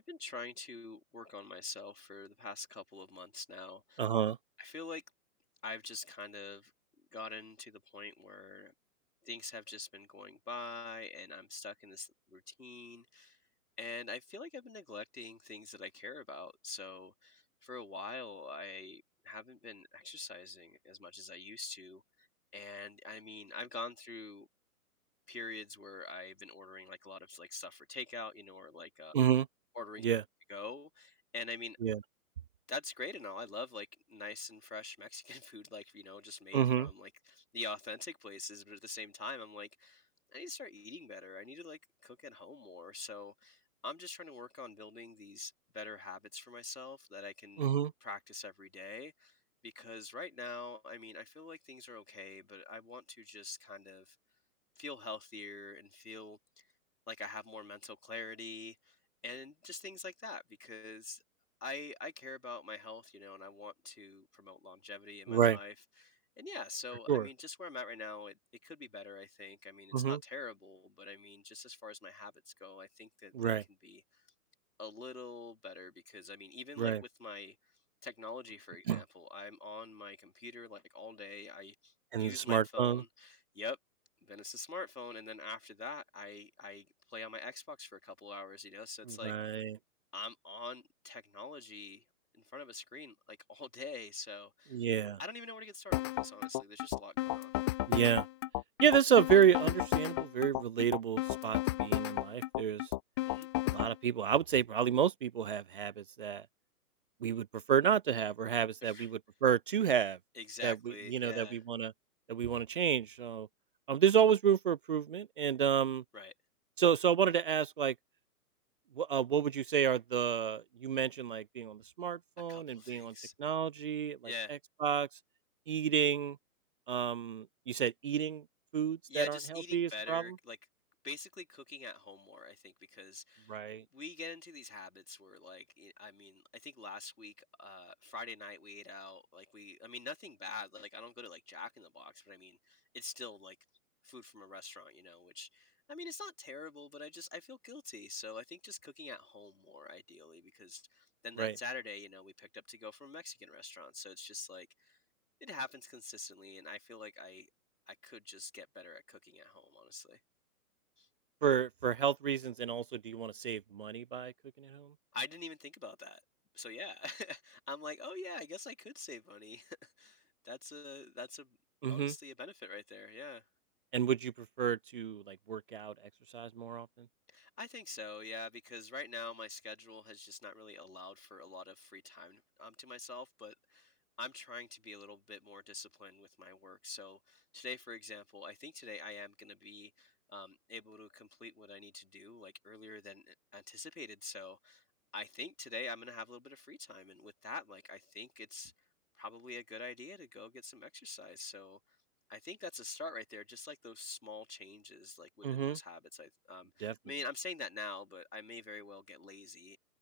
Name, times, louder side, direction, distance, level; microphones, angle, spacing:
voice 1, 0.0-4.0 4.6-5.0 5.6-6.7 7.1-8.7 9.2-13.4 13.8-22.3 22.5-24.5 25.3-29.1 29.8-30.0 30.5-31.8 32.7-47.6 48.0-49.4 49.6-54.2 54.8-56.6 57.1-59.0 59.2-61.2 61.6-65.7 66.0-72.3 72.6-73.5 73.8-74.0 74.8-76.9 77.2-77.6 78.0-83.8 84.2-89.3 90.1-92.0 92.5-94.8 95.2-97.5 103.3-103.5 108.8-109.1 110.3-111.6 116.1-116.3 122.5-123.3 124.2-124.6 129.1-130.6 131.0-133.6 133.9-143.6 144.0-155.0 155.4-157.5 157.9-160.2 161.0-161.1 165.1-166.2 166.5-171.5 171.9-173.4 177.3-194.8 195.1-198.7 199.2-201.8 202.3-209.8, left 3 dB, 80° left, 3.7 m, -46 dB
voice 2, 4.0-4.4 29.1-29.5 30.0-30.2 31.8-32.0 36.5-36.9 47.6-47.9 65.3-65.6 67.1-67.3 69.9-70.2 73.3-73.6 76.8-77.0 78.9-79.0 82.1-83.0 89.1-89.8 94.7-95.2 97.9-98.3 98.8-102.9 103.7-106.5 107.2-110.2 110.6-110.8 111.1-111.9 112.3-113.5 113.9-116.0 116.8-117.9 119.0-125.1 125.7-126.4 126.9-128.4 128.7-130.2 133.5-133.8 151.4-151.5 161.4-164.3 164.6-164.9 171.8-172.1 173.9-175.9 176.3-176.9 205.4-205.8 206.8-206.9, right 8 dB, 35° right, 0.6 m, -30 dB
sound 1, 95.9-103.9, left 18 dB, 20° left, 0.7 m, -33 dB
figure-of-eight pair, 125°, 46 cm